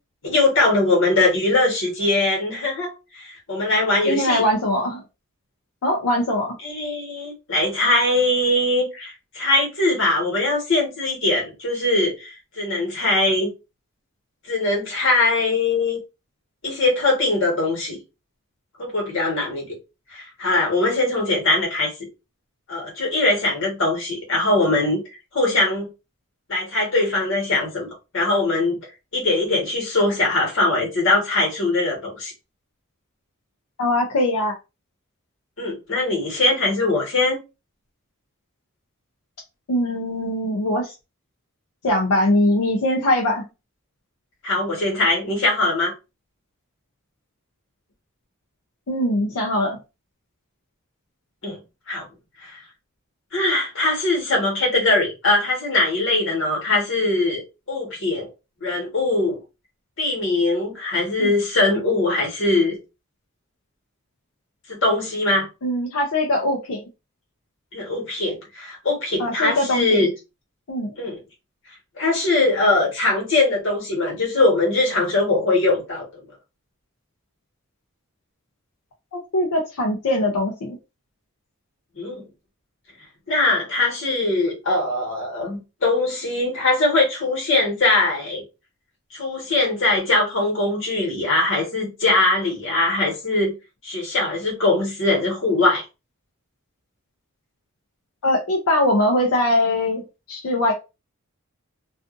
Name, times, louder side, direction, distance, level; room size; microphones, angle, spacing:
voice 1, 0.2-4.4 6.6-13.5 14.4-16.0 16.6-18.0 18.8-19.7 20.1-21.9 22.7-25.0 25.3-25.9 26.5-28.8 29.1-32.3 35.6-37.4 44.4-45.9 51.4-51.6 51.9-52.0 52.4-52.6 53.3-57.4 57.7-58.3 58.6-59.4 60.0-62.8 64.7-65.5 67.7-70.1 71.0-71.2 72.0-76.2 82.0-82.2 83.3-88.4 89.1-93.5 93.8-95.8, left 2 dB, 55° left, 1.4 m, -21 dB
voice 2, 4.0-5.0 5.8-6.6 33.8-34.6 39.7-40.9 41.8-43.5 48.9-49.8 61.2-61.3 65.6-66.8 69.2-70.0 70.7-70.9 79.1-80.8 98.2-100.0 100.3-100.7, left 1 dB, 85° left, 0.6 m, -21 dB
2.5 x 2.4 x 2.5 m
head